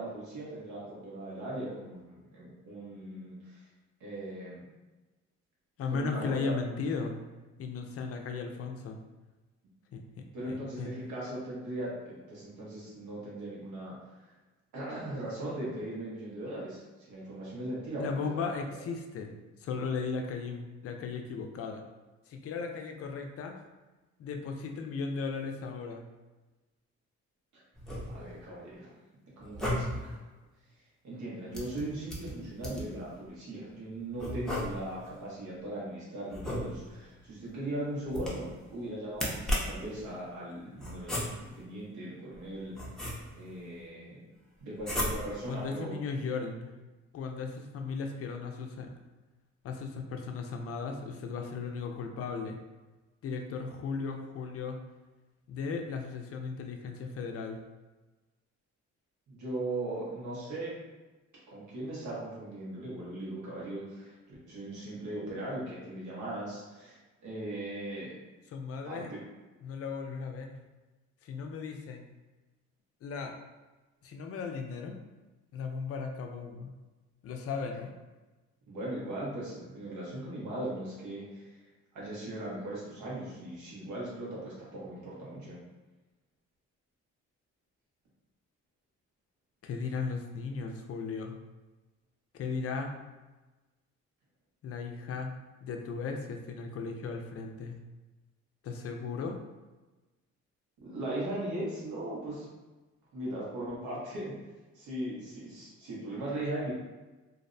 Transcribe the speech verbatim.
Rusia tendrá controlada el área con un... eh, A menos que le haya una... mentido y no sea en la calle Alfonso. Pero entonces, ¿en qué caso tendría, pues entonces no tendría ninguna razón de pedirme un millón de dólares? Si la información es mentira, La bueno, bomba existe, solo le di la calle, la calle equivocada. Si quiere la calle correcta, deposita el millón de dólares ahora. a ver, caballero, ¿cómo te explico? Entienda, yo soy un simple funcionario de la policía. Yo no tengo la capacidad para administrar los fondos. Si usted quería un soborno, hubiera llamado tal vez a- al bueno, teniente, el coronel, eh, de cualquier otra persona, Cuando esos pero niños lloren, cuando esas familias pierdan a sus, a sus personas amadas, usted va a ser el único culpable. Director Julio Julio de la Asociación de Inteligencia Federal. yo no sé con quién me está confundiendo. Le vuelvo y le digo, caballero, yo soy un simple operario que atiende llamadas. Eh, Su madre ante, no la va a volver a ver. Si no me dice, la, si no me da el dinero, la bomba la acabó. Lo sabe, ¿no? bueno, igual, pues mi relación con mi madre no es que haya sido la mejor estos años. Y si igual explota, pues tampoco me importa mucho. ¿Qué dirán los niños, Julio? ¿Qué dirá la hija de tu ex que está en el colegio al frente? ¿Estás seguro? La hija de mi ex, no, pues mira, por mi parte, si, si, si el problema es la hija de mi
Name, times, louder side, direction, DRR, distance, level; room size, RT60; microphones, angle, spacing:
voice 1, 0.0-3.6 4.0-4.6 5.9-6.5 10.3-13.9 14.2-14.3 14.7-18.5 27.5-27.6 28.1-28.9 29.4-30.2 31.0-42.7 43.3-44.2 44.6-46.0 59.3-60.8 61.5-67.0 67.2-68.1 68.8-69.2 78.7-81.6 81.9-85.6 100.8-102.5 103.1-104.3 104.7-106.7, right 1 dB, 75° right, -6 dB, 1.1 m, -39 dB
voice 2, 5.8-7.2 7.6-9.0 9.9-10.9 18.0-19.3 19.6-21.8 22.3-23.6 24.2-26.0 45.5-46.7 47.1-48.9 49.6-52.6 53.2-54.8 55.5-57.6 68.5-69.1 69.6-70.6 71.2-72.0 73.0-73.3 74.0-75.0 75.5-76.7 77.2-77.9 89.6-91.3 92.3-92.9 94.6-95.4 95.6-97.8 98.6-99.4, left 5 dB, 50° left, 4 dB, 0.4 m, -36 dB
sound 1, 27.7-28.4 29.4-30.2 31.5-33.0 34.2-35.1 36.3-37.1 38.1-38.6 39.1-39.9 40.8-41.6 42.4-43.5 44.8-45.5, equal, ahead, 0.6 m, -35 dB
2.6 x 2.0 x 2.6 m, 1.2 s
cardioid pair, 90°, 30 cm